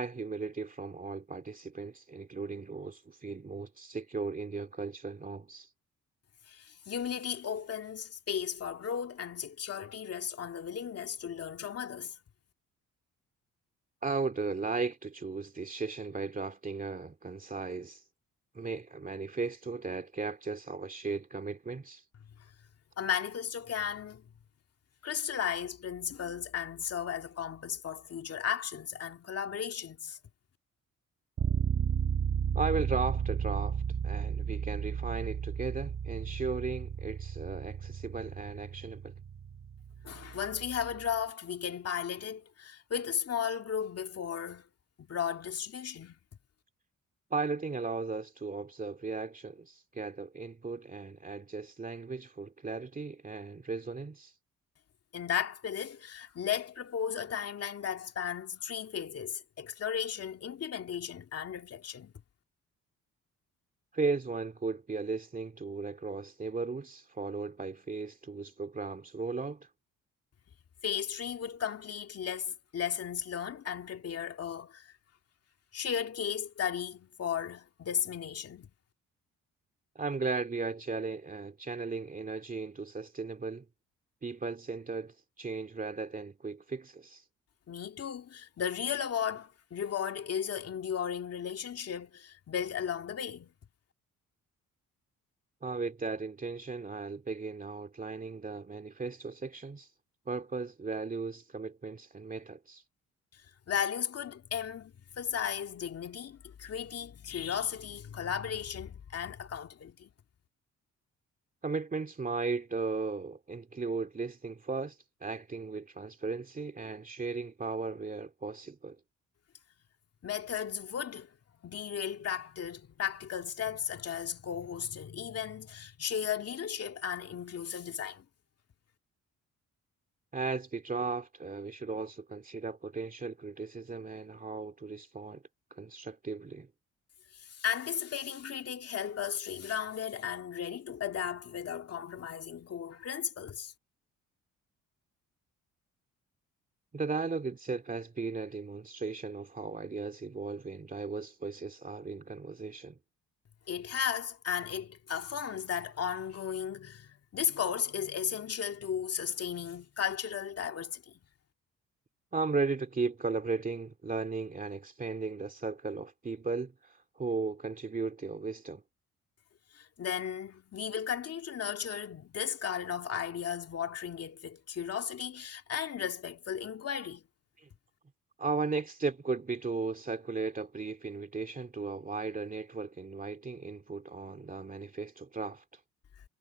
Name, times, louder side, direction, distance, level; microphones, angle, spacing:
voice 1, 0.0-5.7 14.0-18.0 18.5-22.0 32.5-39.1 47.3-54.3 63.9-69.7 79.9-83.6 84.2-87.2 95.6-99.9 100.3-102.8 111.6-119.0 130.3-135.4 135.7-136.7 146.9-153.0 162.3-168.8 177.6-177.7 178.4-185.6, right 4 dB, 25° right, 2.5 m, -36 dB
voice 2, 6.5-12.2 23.0-24.3 25.0-30.2 40.0-44.7 45.0-46.2 55.1-62.1 70.8-74.9 75.7-78.7 87.7-93.5 103.7-110.1 120.2-121.3 121.6-128.2 137.3-143.7 153.7-161.2 169.7-177.2, left 8 dB, 55° left, 2.2 m, -35 dB
sound 1, 31.4-41.1, right 7 dB, 45° right, 1.4 m, -33 dB
cardioid pair, 90°, 30 cm